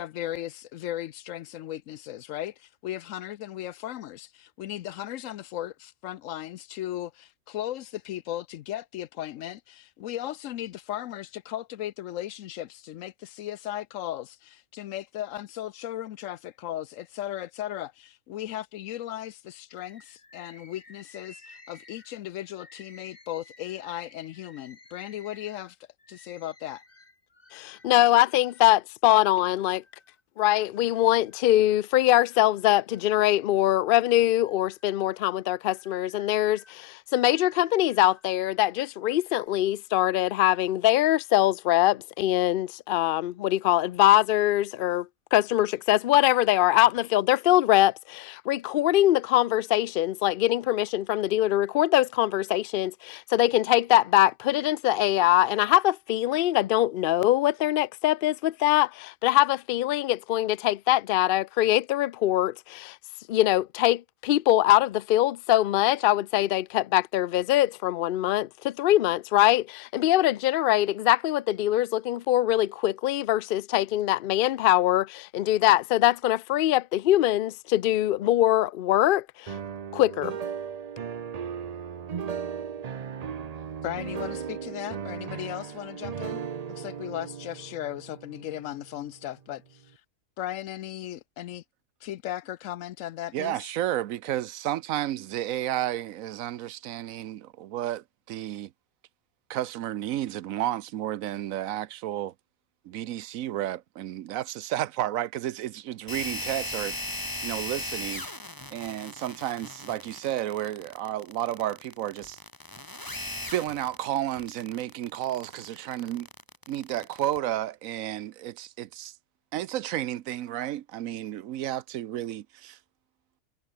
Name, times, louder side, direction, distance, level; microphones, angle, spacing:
voice 1, 0.0-25.8 26.1-26.8 83.8-89.6 90.4-91.6 92.0-93.6, left 12 dB, 70° left, 0.9 m, -36 dB
Bird, 19.8-28.7 29.2-30.2 30.7-31.7 32.2-33.6 34.0-38.3 39.0-39.5, left 2 dB, 35° left, 3.4 m, -55 dB
voice 2, 27.5-29.8 30.4-63.0 63.3-79.6 79.9-80.4, left 14 dB, 85° left, 0.4 m, -23 dB
sound 1, 79.5-89.4, right 7 dB, 50° right, 0.4 m, -36 dB
voice 3, 93.3-98.7 99.5-102.3 102.8-108.3 108.7-112.4 113.5-116.3 116.7-119.1 119.5-122.8, right 13 dB, 70° right, 1.0 m, -32 dB
sound 2, 106.1-117.4, left 1 dB, 15° left, 2.3 m, -38 dB
omnidirectional pair, 1.5 m